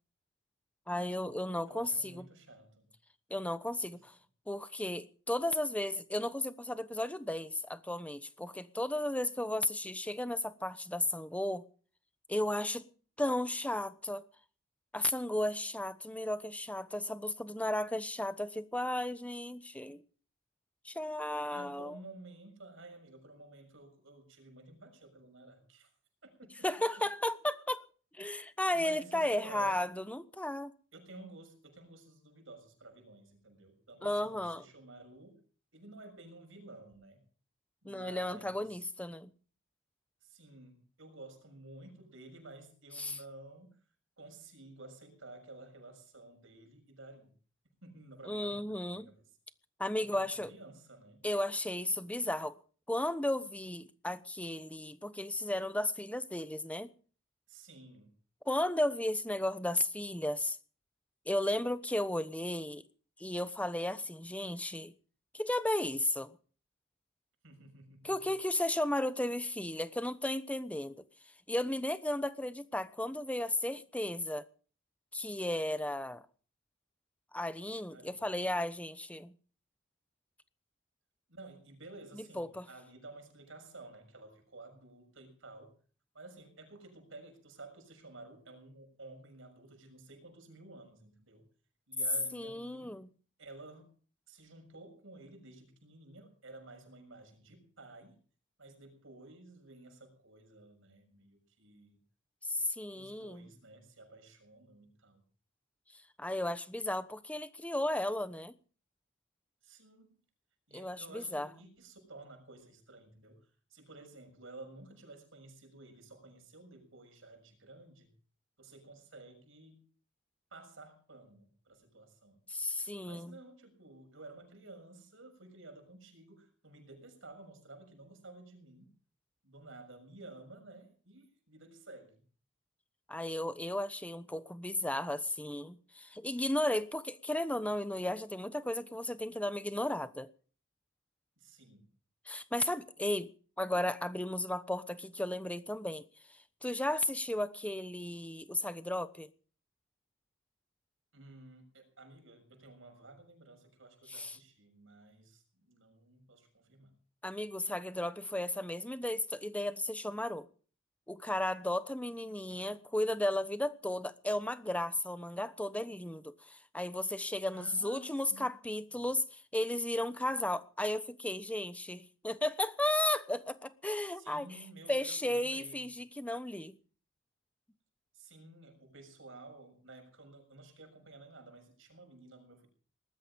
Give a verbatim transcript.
Aí eu, eu não Nossa, é consigo. muito chato. Eu não consigo. Porque todas as vezes. Eu não consigo passar do episódio dez atualmente. Porque todas as vezes que eu vou assistir, chega nessa parte da Sangô, eu acho tão chato. A Sangô é chato, o Miroque é chato, essa busca do Naraka é chata. Eu fico, ai, gente, Ah, por um tchau. momento, ai, amiga, por um momento eu, eu tive muita empatia pelo Naraki. Ai, ele Mas o tá pior, errado, não tá. eu tenho um gosto, eu tenho gostos duvidosos para vilões, entendeu? Tanto assim, o Aham. Sesshomaru, ele não é bem um vilão, né? Não, ele é um Mas antagonista, né? sim, eu gosto muito dele, mas eu não consigo aceitar aquela relação dele e Darin. Pra mim não, não entra na minha Uhum. cabeça. Amigo, Porque eu é uma acho. aliança, né? Eu achei isso bizarro. Quando eu vi aquele. Porque eles fizeram das filhas deles, né? Sim. Quando eu vi esse negócio das filhas, eu lembro que eu olhei e eu falei assim, gente, que diabo é isso? Que o que que o Sesshomaru teve filha? Que eu não tô entendendo. E eu me negando a acreditar. Quando veio a certeza que era Arin, eu Darin. falei, ai, gente, Não, e e beleza, me assim, poupa. ali dá uma explicação, né? Que ela ficou adulta e tal. Mas assim, é porque tu pega que tu sabe que o Sesshomaru é um homem adulto de não sei quantos mil anos, entendeu? E a Arin ali, Sim. ela se juntou com ele desde pequenininha, era mais uma imagem de pai, mas depois vem essa coisa, né? Meio que os dois, Sim. né, se apaixonam e tal. Ah, eu acho bizarro, porque ele criou ela, né? Sim. Eu E acho eu acho que bizarro. isso torna a coisa estranha, entendeu? Se, por exemplo, ela nunca tivesse conhecido ele, só conheceu depois já de grande, você consegue passar pano para a situação. Mas Sim. não, tipo, eu era uma criança, fui criada contigo, tu me detestava, mostrava que não gostava de mim, do nada me ama, né? E vida que segue. Aí eu, eu achei um pouco bizarro, assim. Ignorei, porque, querendo ou não, e no Yasha tem muita coisa que você tem que dar uma ignorada. Sim. Mas sabe, ei, agora abrimos uma porta aqui que eu lembrei também. Tu já assistiu aquele, o Sag Drop? Hum, é, amiga, eu tenho uma vaga lembrança que eu acho que eu já assisti, mas não posso te confirmar. Amigo, o Sag Drop foi essa mesma ideia, ideia do Sesshomaru. O cara adota a menininha, cuida dela a vida toda, é uma graça, o mangá todo é lindo. Aí você chega nos Ah, últimos sim. capítulos, eles viram um casal. Aí eu fiquei, gente, ai, Sim, meu Deus, eu fechei e lembrei. fingi que não li. Sim, o pessoal, na época eu não, eu não cheguei a acompanhar nem nada, mas tinha uma menina no meu,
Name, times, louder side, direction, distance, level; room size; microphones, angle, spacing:
voice 1, 0.9-2.2 3.3-4.1 4.5-11.6 12.3-12.8 13.2-14.2 14.9-20.0 20.8-22.0 26.6-27.8 28.2-30.7 34.0-34.6 37.8-39.3 43.0-43.2 48.3-49.1 49.8-50.5 51.2-52.6 52.9-56.9 58.5-60.6 61.3-62.8 63.2-64.9 65.3-66.3 68.0-70.9 71.5-74.4 75.1-76.2 77.3-79.3 82.1-82.7 92.3-93.1 102.5-103.5 106.2-108.5 110.7-111.5 122.5-123.3 133.1-140.3 142.3-143.3 143.6-146.0 146.6-149.3 154.1-154.4 157.2-160.5 161.1-169.2 169.5-174.5 174.9-176.8, left 1 dB, 5° left, 1.0 m, -34 dB
voice 2, 1.7-2.9 3.9-4.0 21.5-25.9 26.2-26.6 28.7-29.9 30.9-35.4 35.7-37.2 37.8-38.7 40.2-43.8 44.2-47.3 47.8-49.2 50.0-51.3 57.5-58.1 67.4-68.1 77.9-78.2 81.3-85.7 86.1-91.5 91.9-93.0 93.4-93.9 94.3-98.2 98.6-102.0 102.9-105.2 109.6-110.1 110.7-118.1 118.6-119.8 120.5-122.4 123.0-128.9 129.4-132.2 141.4-141.9 151.1-156.9 167.5-168.5 174.1-175.9 178.1-182.7, right 2 dB, 75° right, 6.7 m, -53 dB
20.0 x 13.5 x 5.4 m
head